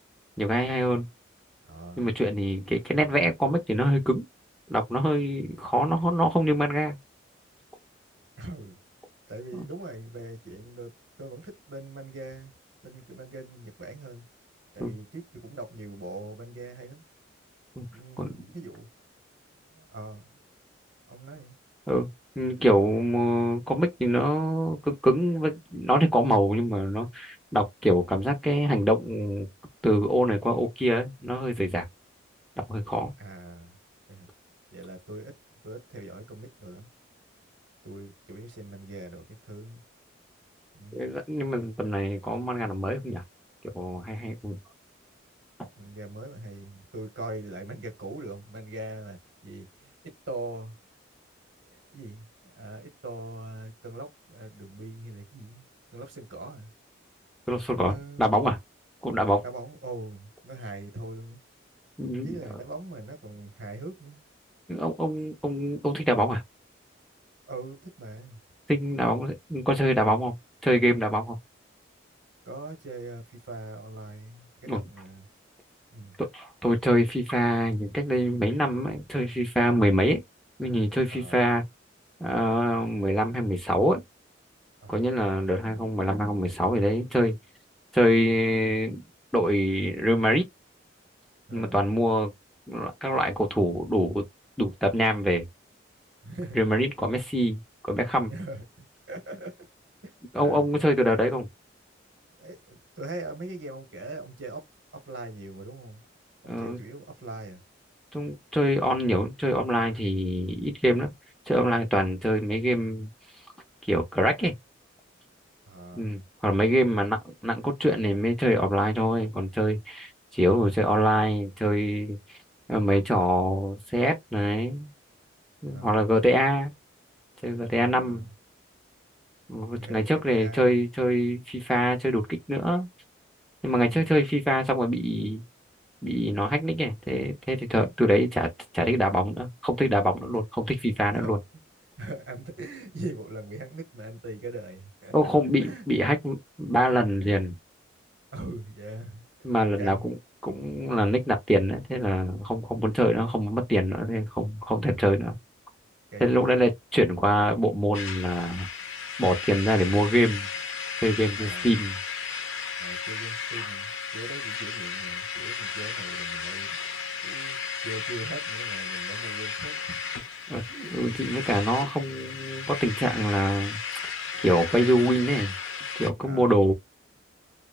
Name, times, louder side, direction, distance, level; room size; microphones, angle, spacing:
voice 1, 0.4-1.1 2.0-4.2 4.7-7.0 9.5-9.7 14.8-14.9 17.8-17.9 18.2-18.3 21.9-22.1 22.4-29.5 29.8-31.8 32.7-33.1 40.9-43.2 43.7-44.6 57.5-58.6 59.0-59.4 62.0-62.4 64.7-66.4 68.7-70.3 70.6-71.4 74.7-74.8 76.2-80.2 80.6-81.6 82.2-84.0 84.9-87.3 87.9-89.0 89.3-90.5 91.5-92.3 92.7-94.2 94.6-95.4 96.5-97.6 97.9-98.3 100.3-101.5 106.5-106.8 108.1-111.1 111.5-113.1 113.9-114.5 116.0-122.2 122.7-124.9 125.6-126.7 127.4-128.3 129.5-132.9 133.6-135.4 136.0-138.5 138.7-141.4 145.1-147.6 149.4-150.2 150.4-155.3 156.2-158.7 159.2-160.5 161.0-162.0 170.5-170.6 170.9-173.8 174.4-175.5 176.0-176.7, equal, ahead, 0.4 m, -25 dB
voice 2, 1.6-2.1 8.4-8.8 9.3-10.9 11.2-12.5 12.8-14.2 14.7-17.0 17.9-18.9 19.7-20.3 21.1-21.5 33.2-33.7 34.1-34.3 34.7-35.3 35.6-36.9 37.8-39.8 40.7-41.0 45.8-50.7 51.9-55.6 55.9-56.7 57.7-58.3 59.4-61.4 62.2-64.2 67.5-68.4 72.5-75.2 75.9-76.1 81.1-81.4 84.8-85.1 91.5-91.8 96.2-96.6 97.1-97.2 98.3-98.6 99.1-99.6 100.0-100.8 102.4-104.6 104.9-106.0 106.4-107.6 115.7-116.1 125.7-126.0 127.8-128.3 129.7-130.8 133.8-134.1 141.1-141.3 142.0-145.3 145.6-145.8 147.2-147.3 148.3-149.2 149.8-150.1 156.1-156.6 161.4-161.8 162.8-166.7 167.2-170.0 170.5-171.0 176.2-176.5, right 2 dB, 70° right, 0.9 m, -41 dB
sound 1, 157.9-176.1, left 6 dB, 85° left, 0.5 m, -34 dB
2.9 x 2.0 x 2.2 m
head